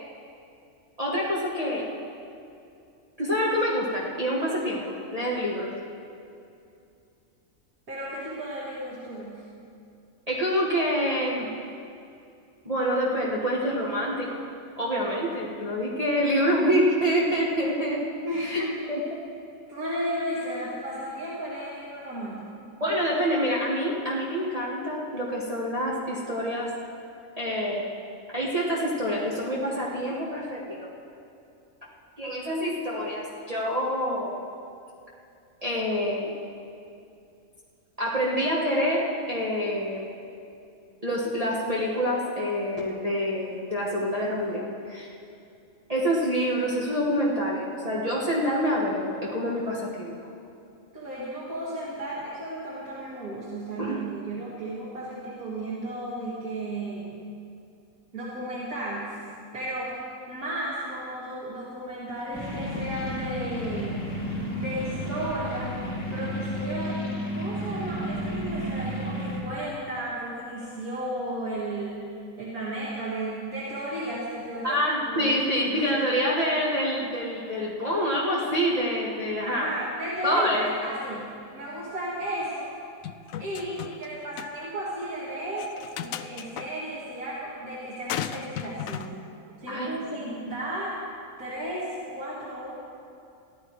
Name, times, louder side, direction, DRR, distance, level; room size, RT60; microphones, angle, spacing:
voice 1, 1.0-1.9 3.2-4.8 5.1-5.7 10.3-11.5 12.6-14.4 14.8-18.0 18.4-19.0 22.8-26.7 27.4-27.9 28.3-30.9 32.2-34.4 35.6-36.3 38.0-40.1 41.0-45.1 45.9-50.1 53.8-54.0 74.6-79.7 80.2-80.7 89.7-89.9 90.2-90.5, equal, 25° right, -6 dB, 1.7 m, -26 dB
voice 2, 7.9-9.4 18.2-18.8 19.7-22.5 50.9-57.2 58.1-59.2 59.5-60.0 60.3-64.0 64.6-65.7 66.1-67.0 67.3-72.0 72.4-74.8 75.1-75.3 79.5-82.7 83.4-89.2 89.6-91.0 91.4-92.7, right 1 dB, 85° right, -7 dB, 2.5 m, -34 dB
sound 1, 62.3-69.4, equal, 10° right, 3.4 m, -32 dB
sound 2, 83.0-84.1 84.4-84.5 85.6-86.7 88.1-89.1, left 10 dB, 75° left, 1.0 m, -35 dB
15.5 x 11.5 x 4.7 m, 2.5 s
omnidirectional pair, 1.5 m